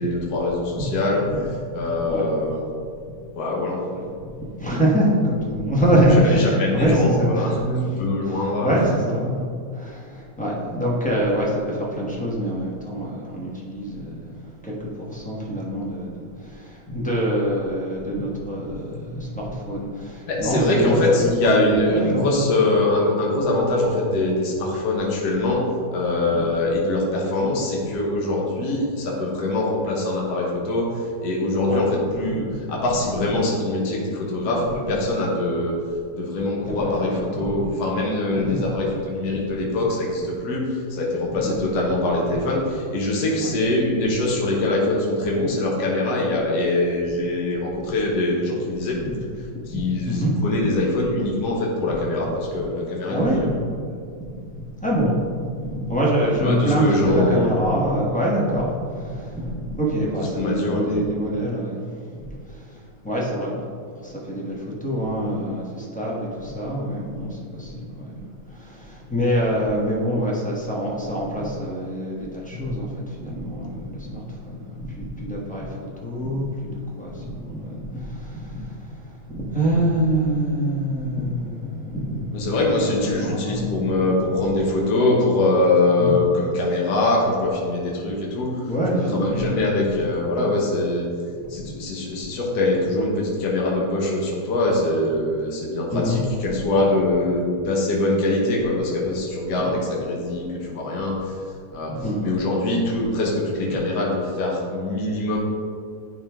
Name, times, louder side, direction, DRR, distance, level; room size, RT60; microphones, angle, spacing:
voice 1, 0.0-1.2 1.7-2.6 3.4-3.8 6.1-8.7 20.3-25.6 25.9-30.9 31.2-35.7 36.1-48.9 49.7-53.5 56.3-57.5 60.4-60.8 82.3-88.6 88.9-91.0 91.5-101.2 101.7-101.9 102.2-105.4, left 2 dB, 65° left, -3 dB, 1.5 m, -23 dB
voice 2, 1.9-2.3 3.0-3.2 3.9-7.6 7.9-22.4 26.3-26.5 31.7-31.8 32.4-32.6 34.7-34.8 36.6-36.9 37.2-37.5 38.3-38.8 39.3-39.7 41.3-41.6 42.3-42.6 43.4-43.5 47.8-48.0 49.0-50.4 51.0-51.1 51.9-52.0 52.5-52.6 53.1-53.7 54.3-63.7 63.9-82.5 82.9-84.2 86.0-86.1 88.1-88.2 88.7-89.7 91.4-91.7 92.2-92.3 95.9-96.5 99.5-99.8 101.9-102.4 103.6-103.8, equal, 5° left, -5 dB, 0.8 m, -25 dB
9.7 x 3.7 x 3.5 m, 2.2 s
omnidirectional pair, 1.9 m